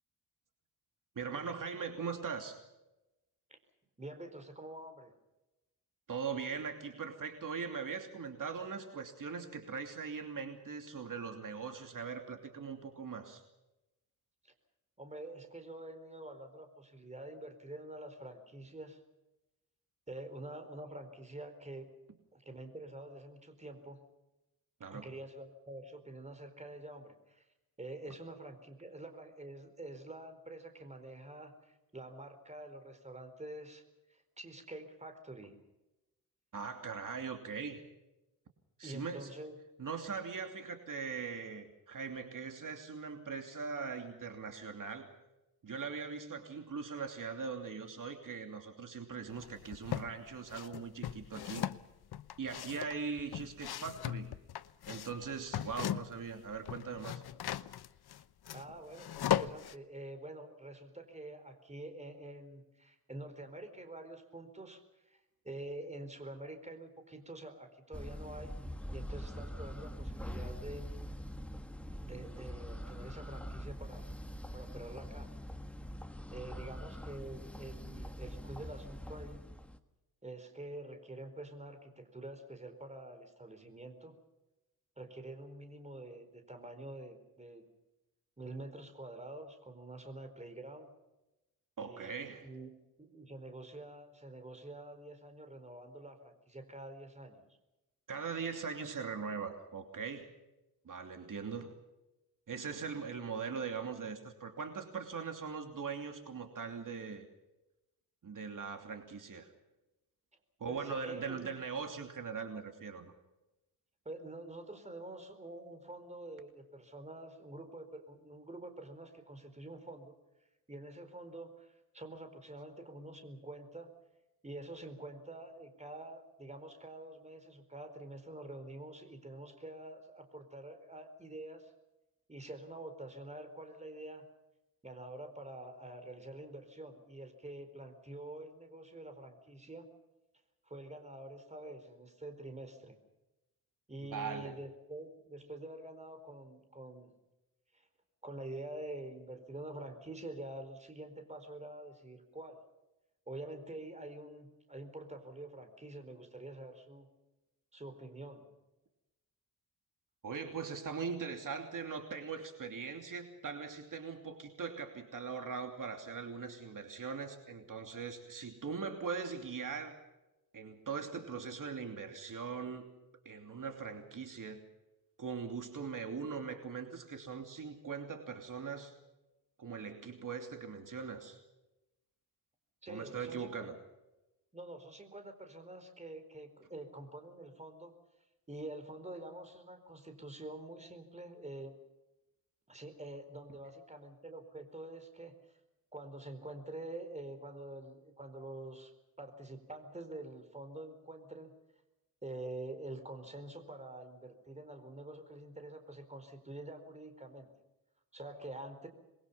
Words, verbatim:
Mi hermano Jaime, ¿cómo estás? Bien, Beto, ¿usted cómo va, hombre? Todo bien, aquí perfecto. Oye, me habías comentado unas cuestiones que traes ahí en mente sobre los negocios. A ver, platícame un poco más. Hombre, es que yo he venido evaluando la posibilidad de invertir en una de las franquicias, de una, una franquicia que, que me ha interesado desde hace mucho tiempo y Claro. quería saber, saber su opinión acerca de ella, hombre. Eh, es una franquicia, es la, fran- es, es la empresa que maneja la marca de los restaurantes Cheesecake Factory. Ah, caray, ok. Y Sí me... entonces, No sabía, fíjate, Jaime, que esa es una empresa internacional. Yo la había visto aquí, incluso en la ciudad de donde yo soy, que nosotros siempre decimos que aquí es un rancho, es algo muy chiquito aquí. Y aquí hay Cheesecake Factory. Entonces, wow, no sabía. A ver, cuéntame más. ah, bueno, muy interesante. Eh, bueno, resulta que aquí en, en en Norteamérica hay varios puntos. Eh, en Sudamérica hay muy poquitos, a- aquí todavía no hay, y entonces están explorando la posibilidad de, de- de obtener esa franquicia para, para operarla acá. Eh, digamos que el, el, el quid del asunto ahí es que requieren pues una arquitectura especial para el establecimiento, requieren un mínimo de, de tamaño de, de mil metros cuadrados con una zona de playground Ok. y, y- y se negocia, se negocia diez años renovando la franquicia cada diez años. Cada diez años se renueva. Ok. Vale, entiendo. Ese es el, el modelo, digamos, de estas. per- ¿Cuántas personas son los dueños como tal de, de la franquicia? O Pues bueno, del, eh, del, del negocio en general me refiero, ¿no? Pues, no- nosotros tenemos un, un fondo de, de personas, un grupo de, per- un, un grupo de personas que constituye un fondo, y en ese fondo somos aproximadamente como unos cincuenta, y esos cincuenta, eh, cada, digamos, cada dos meses o cada trimestre nos reunimos y tenemos que a- aportar a- ideas, y se hace una votación a ver cuál es la idea ganadora para a, realizar la inversión. Y el que planteó el negocio de la franquicia fue el ganador esta vez, en este trimestre. Y Vale. después, después de haber ganado con, con, con la idea de invertir en una franquicia, ya el siguiente paso era decidir cuál. Obviamente hay, hay un, hay un portafolio de franquicias, me gustaría saber su, su opinión. Oye, pues está muy interesante, no tengo experiencia, tal vez sí tengo un poquito de capital ahorrado para hacer algunas inversiones, entonces si tú me puedes guiar en todo este proceso de la inversión en una franquicia, con gusto me uno, me comentas que son cincuenta personas como el equipo este que mencionas, o me Sí, estoy son equivocando. cincuenta no, no, son cincuenta personas que, que eh, componen el fondo, y el fondo, digamos, es una constitución muy simple, eh, sí, eh, donde básicamente el objeto es que cuando se encuentre, eh, cuando, el- cuando los participantes del fondo encuentren eh, el consenso para invertir en algún negocio que les interesa, pues se constituye ya jurídicamente. O sea que antes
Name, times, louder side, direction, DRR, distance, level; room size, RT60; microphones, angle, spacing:
voice 1, 1.2-2.6 6.1-13.4 24.8-25.1 36.5-37.8 38.8-39.3 39.8-45.1 45.6-51.6 52.4-54.3 54.9-57.2 76.6-76.7 91.8-92.5 98.1-100.3 100.8-101.7 102.5-107.3 108.2-109.5 110.6-113.1 144.1-144.6 160.2-170.0 170.5-172.9 173.2-174.6 175.2-178.9 179.6-181.4 182.9-183.8, right 5 dB, 55° right, 5 dB, 2.9 m, -41 dB
voice 2, 4.0-5.1 14.4-14.5 15.0-19.0 20.1-21.9 22.3-24.1 24.9-27.4 27.8-33.8 34.1-35.6 38.8-39.6 58.5-68.5 68.9-70.9 72.0-74.0 74.5-75.4 76.3-79.5 80.2-84.2 85.0-87.7 88.4-90.9 91.8-92.7 93.0-97.4 110.7-111.5 114.0-120.1 120.7-123.9 124.4-131.7 132.3-134.3 134.8-139.9 140.6-143.0 143.9-147.1 147.7-147.9 148.2-152.7 153.3-157.1 157.7-158.5 182.8-183.5 184.5-187.9 188.5-191.8 192.7-195.5 195.9-198.9 199.2-201.6 202.2-207.5 208.1-208.9, right 2 dB, 20° right, 7 dB, 4.5 m, -47 dB
feet scrape stairs, 49.4-50.1 50.5-56.3 56.6-59.7, left 11 dB, 80° left, 1.0 m, -38 dB
sound 1, 67.9-79.8, equal, 5° left, 1.7 m, -44 dB
27.5 x 22.0 x 5.6 m, 0.97 s
wide cardioid pair, 110°, 38 cm